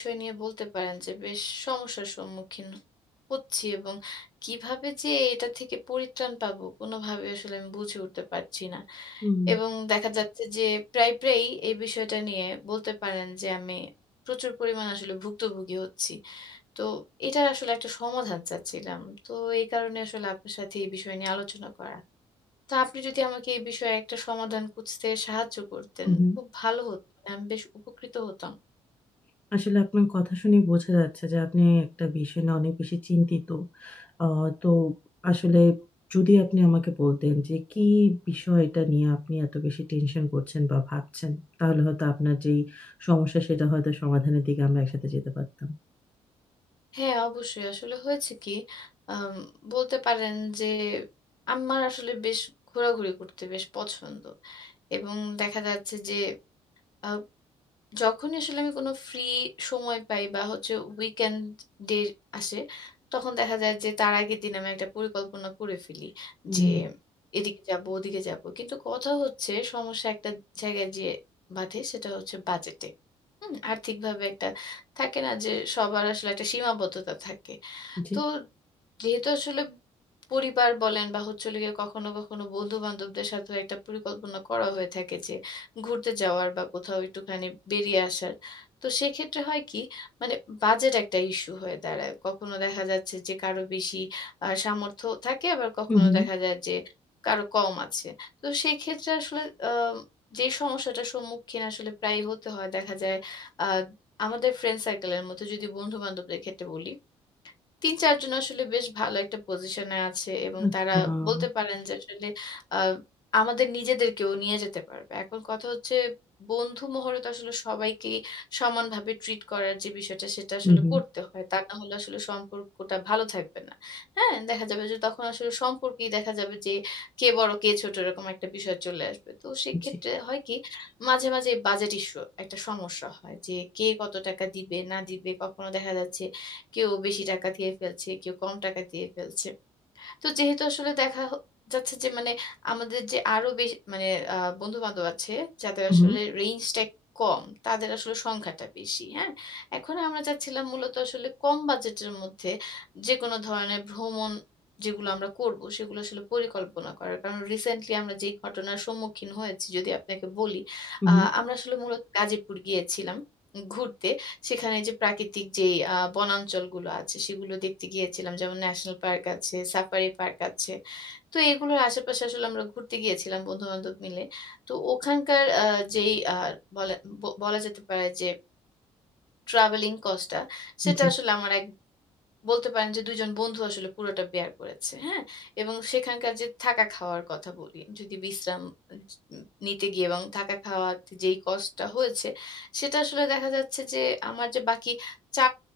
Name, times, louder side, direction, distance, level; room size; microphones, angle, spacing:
voice 1, 0.0-2.8 3.3-13.9 14.3-22.0 22.7-27.0 27.2-27.7 28.1-28.5 46.9-51.1 51.5-56.4 57.0-57.2 57.9-61.5 61.8-66.9 67.3-71.2 71.5-72.9 73.4-78.5 79.0-79.8 80.3-96.8 97.2-100.0 100.3-107.0 107.8-113.0 113.3-116.1 116.4-122.6 122.9-132.2 132.5-139.5 140.0-141.4 141.7-146.9 147.2-154.4 154.8-163.2 163.5-178.3 179.5-181.7 182.4-189.0 189.3-195.5, left 5 dB, 40° left, 1.0 m, -30 dB
voice 2, 9.2-9.6 26.1-26.4 29.5-35.0 35.2-35.8 36.1-45.7 66.5-66.9 78.0-78.2 95.9-96.3 110.6-111.5 120.6-121.0 129.7-129.8 145.9-146.2 161.0-161.3 180.8-181.1, left 2 dB, 15° left, 0.3 m, -24 dB
6.9 x 2.3 x 2.2 m
cardioid pair, 160°, 11 cm